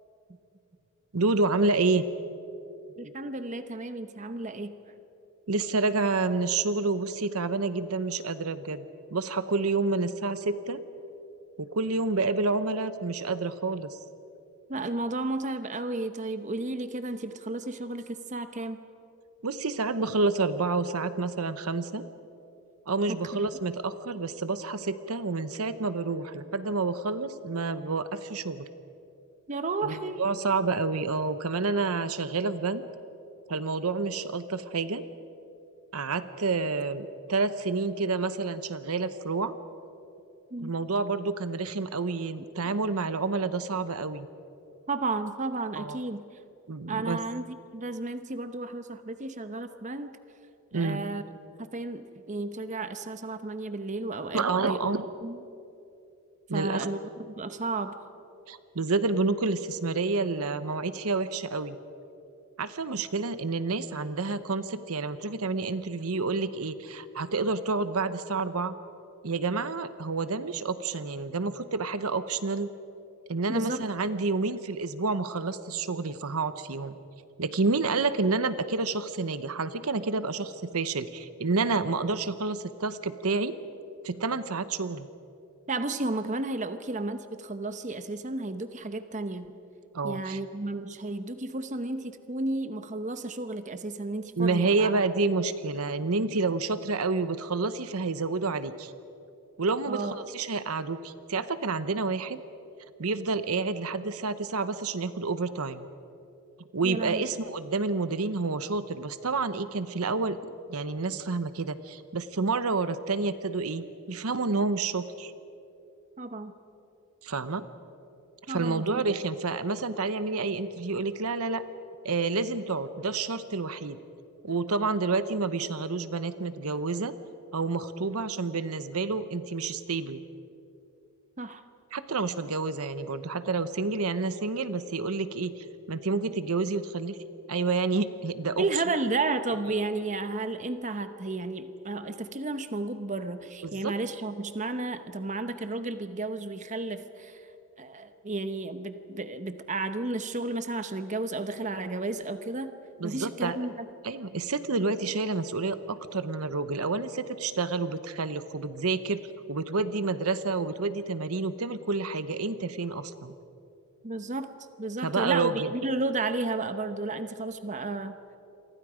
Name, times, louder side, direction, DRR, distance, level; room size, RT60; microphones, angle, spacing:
voice 1, 1.1-2.0 5.5-8.8 9.1-10.8 11.6-14.0 19.4-22.0 22.9-28.7 29.8-32.8 33.5-35.0 35.9-39.5 40.6-44.3 45.8-46.0 46.7-47.2 50.7-51.0 54.3-55.1 56.5-56.8 58.5-61.8 62.6-68.7 69.2-72.7 73.3-76.9 77.4-83.5 84.0-85.1 89.9-90.4 94.4-98.9 99.6-102.4 103.0-105.9 106.7-110.4 110.7-115.3 117.2-117.6 118.5-121.6 122.0-124.0 124.4-127.1 127.5-130.2 131.9-137.2 137.5-138.6 143.6-143.9 153.0-153.6 154.0-159.2 159.5-163.3 165.0-165.7, right 3 dB, 80° right, 12 dB, 0.9 m, -29 dB
voice 2, 3.0-4.7 14.7-18.8 23.1-23.2 29.5-30.2 40.5-40.7 44.9-46.2 46.9-50.1 50.7-51.2 51.6-54.8 55.2-55.4 56.5-58.0 73.5-73.8 85.7-89.5 90.0-94.9 99.9-100.1 106.8-107.2 116.2-116.6 118.5-119.0 131.4-131.6 138.6-147.4 147.8-152.7 153.0-153.9 164.0-164.5 164.8-168.1, right 2 dB, 35° right, 10 dB, 0.9 m, -33 dB
28.5 x 24.0 x 5.1 m, 2.7 s
head